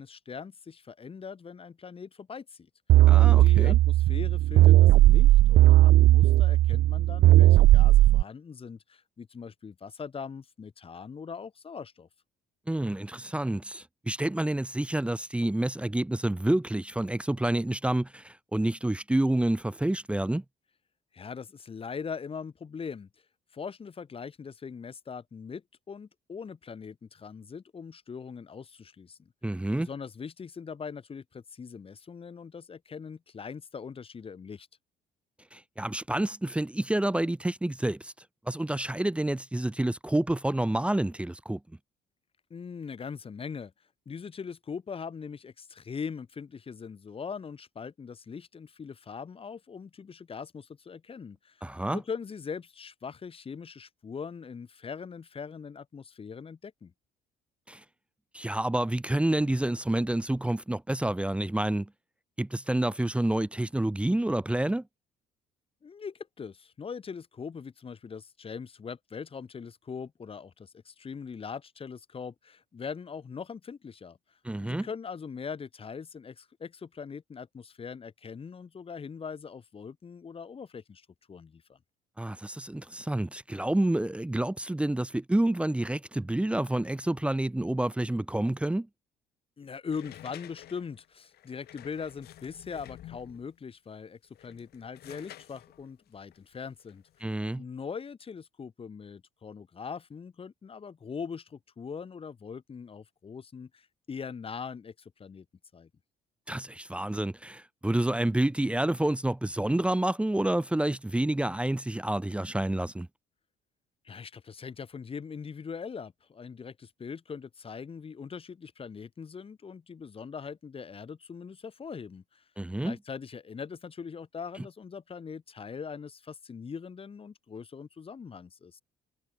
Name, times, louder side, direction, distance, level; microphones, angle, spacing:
voice 1, 0.0-2.7 3.3-12.1 21.1-23.1 23.5-29.3 29.8-34.7 42.5-43.7 44.0-51.6 51.9-56.9 65.8-74.2 74.6-81.8 89.6-97.3 97.6-105.4 105.7-105.9 114.0-122.4 122.8-128.8, left 6 dB, 35° left, 4.9 m, -41 dB
sound 1, 2.9-8.2, right 15 dB, 70° right, 0.9 m, -17 dB
voice 2, 3.1-3.8 12.7-20.4 29.4-29.9 35.5-38.1 38.5-41.6 51.6-52.0 57.7-57.8 58.3-61.9 62.4-64.8 74.4-74.9 82.2-88.9 97.2-97.6 106.5-113.1 122.6-123.0, right 1 dB, 5° right, 0.7 m, -28 dB
sound 2, 89.9-93.5 94.2-97.2, left 13 dB, 70° left, 6.9 m, -50 dB
cardioid pair, 110°, 17 cm